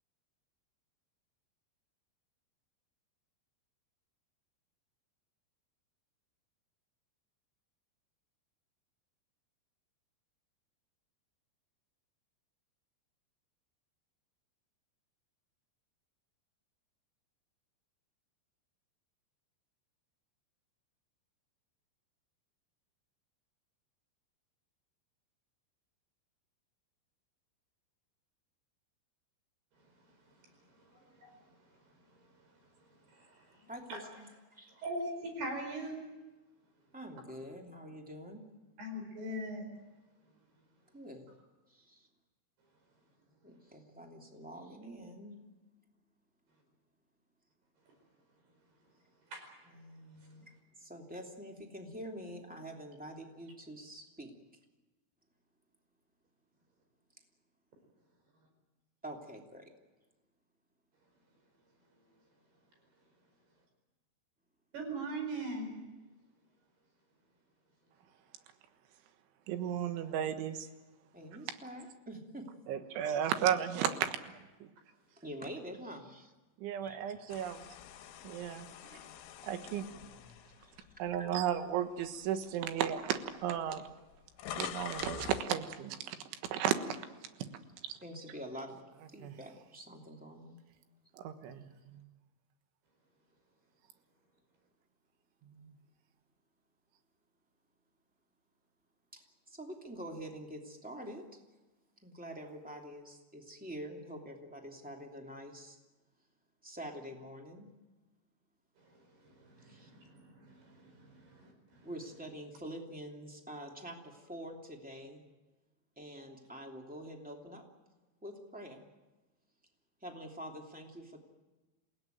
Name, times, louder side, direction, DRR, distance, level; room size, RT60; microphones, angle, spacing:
voice 1, 30.9-31.4 33.1-34.0 34.7-36.0 38.8-39.6 49.3-49.4 64.7-65.7 108.9-109.0 109.2-111.9, right 1 dB, 55° right, 4 dB, 6.7 m, -41 dB
voice 2, 33.7-34.7 36.9-38.4 40.9-41.3 41.7-42.1 43.4-45.4 49.6-54.3 59.0-59.7 71.1-72.5 75.2-76.3 76.8-77.4 78.8-79.0 80.6-80.7 81.2-81.3 88.0-88.8 89.1-90.6 99.1-101.4 102.0-105.8 106.6-107.7 109.6-109.9 111.8-115.2 115.9-117.6 118.2-118.8 120.0-121.2, equal, 5° right, 2 dB, 1.2 m, -46 dB
voice 3, 69.5-70.7 72.7-74.7 76.6-77.6 78.2-78.7 79.4-80.0 81.0-83.9 84.5-86.8 87.8-87.9 89.2-89.3 91.1-92.0 95.5-95.7, right 9 dB, 75° right, 9 dB, 3.7 m, -34 dB
sound 1, 77.3-81.5 82.1-82.3 83.2-83.3 83.5-85.5, left 12 dB, 85° left, 3.5 m, -46 dB
27.5 x 17.0 x 9.2 m, 1.2 s
omnidirectional pair, 5.5 m